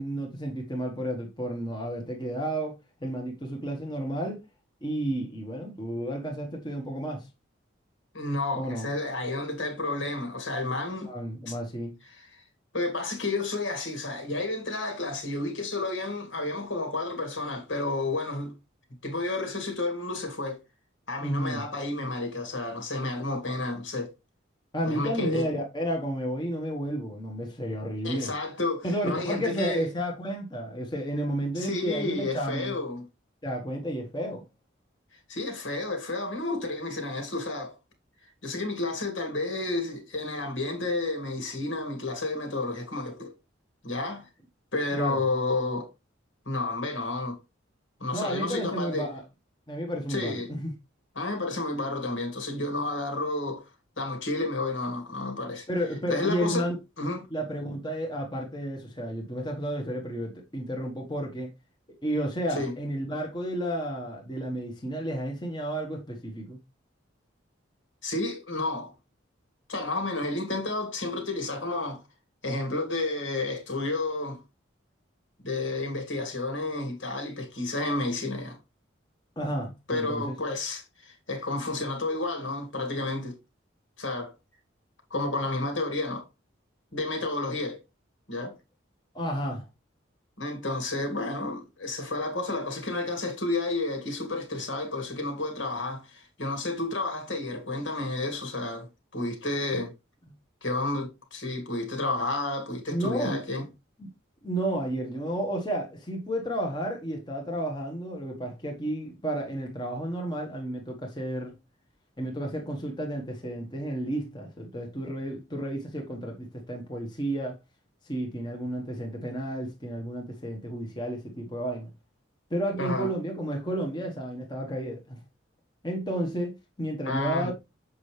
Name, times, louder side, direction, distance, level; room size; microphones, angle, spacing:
voice 1, 0.0-2.7 3.0-4.4 4.8-7.3 8.6-8.9 11.0-11.9 21.2-21.6 24.7-28.3 28.8-32.7 33.4-34.4 44.9-45.2 48.1-49.2 49.7-50.7 55.7-56.8 57.3-61.5 62.0-66.6 79.4-80.3 89.1-89.7 102.9-103.4 104.0-104.1 104.4-111.5 112.2-117.6 118.1-121.9 122.5-125.2 125.8-127.5, right 1 dB, 20° left, 1.3 m, -32 dB
voice 2, 8.1-11.1 11.5-11.6 12.1-12.4 12.7-18.5 19.0-20.6 21.1-24.1 24.8-25.5 28.0-29.9 31.6-33.1 35.3-37.7 38.4-43.3 43.8-44.3 44.7-45.9 46.5-47.4 48.0-49.1 50.1-50.5 51.2-53.6 54.0-55.7 56.1-56.7 57.0-57.3 62.5-62.7 68.0-68.9 69.7-72.0 72.4-74.4 75.4-78.6 79.9-83.4 84.0-84.3 85.1-86.2 86.9-87.8 88.3-88.5 90.4-98.9 99.1-99.9 100.6-103.7 122.8-123.1 127.1-127.5, left 2 dB, 70° left, 2.3 m, -31 dB
7.3 x 5.5 x 3.3 m
head